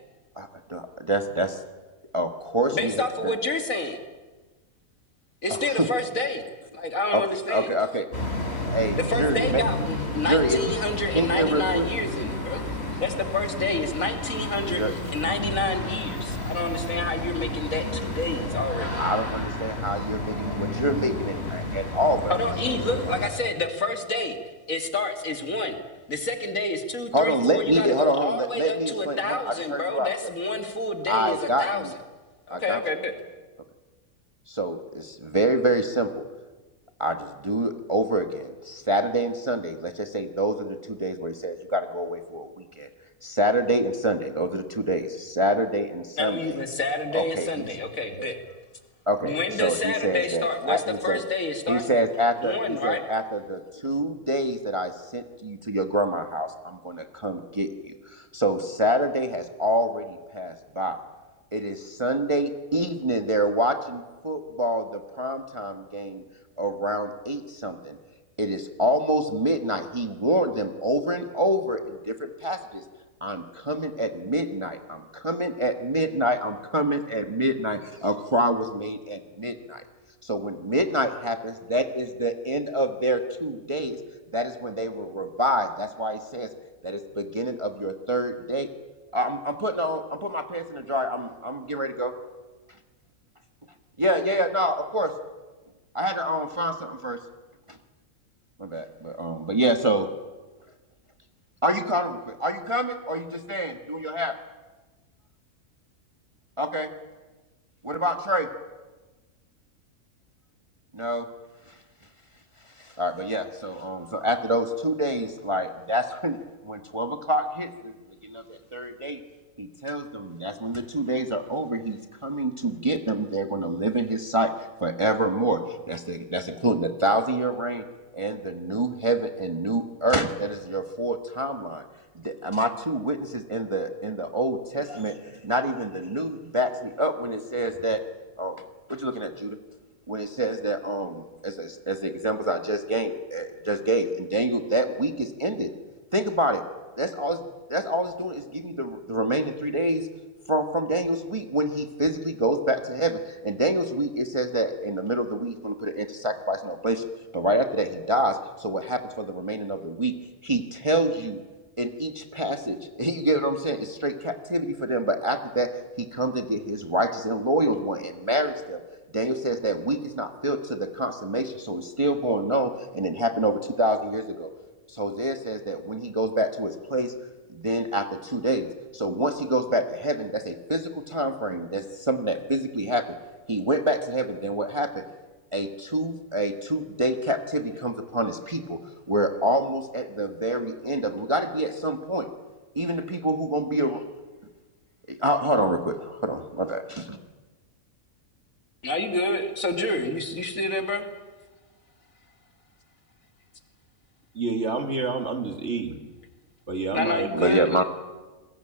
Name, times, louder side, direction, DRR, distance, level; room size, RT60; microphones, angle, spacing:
voice 1, 0.4-1.6 2.1-3.3 5.5-5.9 7.1-8.1 8.7-9.6 10.2-10.7 11.1-11.9 14.7-14.9 19.0-22.4 22.6-22.8 27.1-30.1 31.1-31.9 32.5-32.8 34.5-36.3 37.0-42.9 43.2-46.6 47.1-47.6 48.2-48.3 49.1-51.2 51.7-61.0 61.5-66.2 66.6-68.0 68.4-72.8 73.2-79.8 80.2-84.0 84.3-86.5 86.8-88.7 89.1-92.1 94.0-95.1 95.9-97.2 97.7-97.8 98.6-100.1 101.6-104.4 106.6-106.9 107.8-108.5 110.9-111.3 112.8-116.4 116.6-117.9 118.2-119.2 119.6-124.5 124.8-127.8 128.1-131.8 132.1-138.0 138.4-138.6 138.9-139.6 140.1-145.7 146.1-146.6 147.0-150.1 150.5-157.1 157.3-160.1 160.4-161.4 161.8-165.7 166.0-168.8 169.1-174.5 174.9-177.1 177.5-183.2 183.5-185.0 185.5-188.8 189.1-192.3 192.7-194.1 195.1-197.2 207.3-207.8, right 1 dB, 20° right, 6 dB, 1.2 m, -27 dB
voice 2, 2.7-4.0 5.4-6.4 6.7-7.7 8.9-19.0 22.3-24.4 24.7-25.8 26.1-31.9 32.5-33.1 46.2-48.4 49.2-52.0 52.4-53.0 198.8-201.0 206.9-207.7, left 2 dB, 65° left, 5 dB, 2.9 m, -28 dB
Road Noise Motorbike Construction Bangkok, 8.1-23.3, left 1 dB, 45° left, 4.6 m, -31 dB
voice 3, 204.4-205.9 206.7-207.3, right 4 dB, 50° right, 6 dB, 2.4 m, -28 dB
28.5 x 21.0 x 8.9 m, 1.2 s
omnidirectional pair, 1.5 m